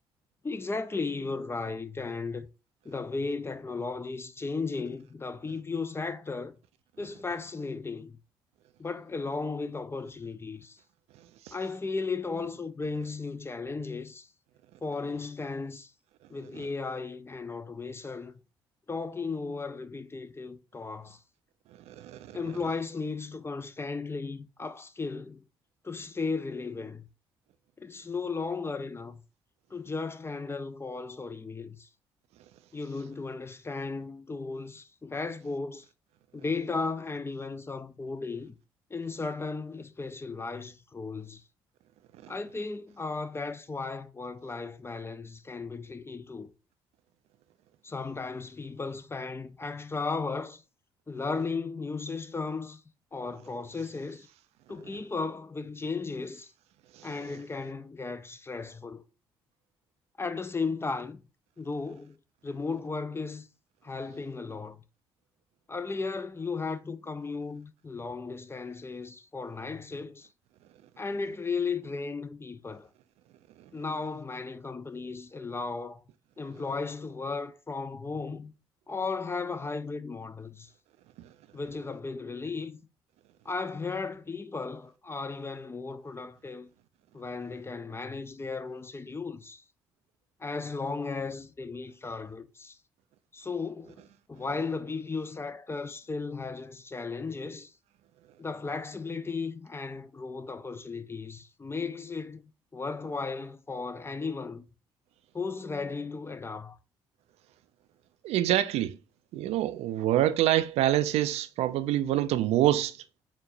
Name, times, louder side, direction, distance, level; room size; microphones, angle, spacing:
voice 1, 0.4-2.5 2.9-6.5 7.0-8.2 8.8-10.8 11.5-14.3 14.8-15.9 16.3-18.3 18.9-21.2 22.3-25.4 25.8-27.1 27.8-29.2 29.7-31.9 32.7-35.9 36.3-38.5 38.9-41.4 42.3-46.5 47.8-50.6 51.1-52.8 53.1-54.3 54.7-56.5 57.0-59.0 60.2-61.2 61.6-62.2 62.4-63.5 63.8-64.8 65.7-70.3 71.0-72.9 73.7-76.0 76.4-78.5 78.9-80.7 81.5-82.8 83.5-86.7 87.1-89.6 90.4-92.8 93.3-94.0 94.3-97.7 98.4-102.4 102.7-104.6 105.3-106.8, left 4 dB, 20° left, 0.5 m, -35 dB
voice 2, 21.9-22.2 108.2-109.0 109.3-112.9, right 13 dB, 65° right, 0.4 m, -26 dB
4.2 x 3.7 x 2.5 m
hypercardioid pair, 45°, 12 cm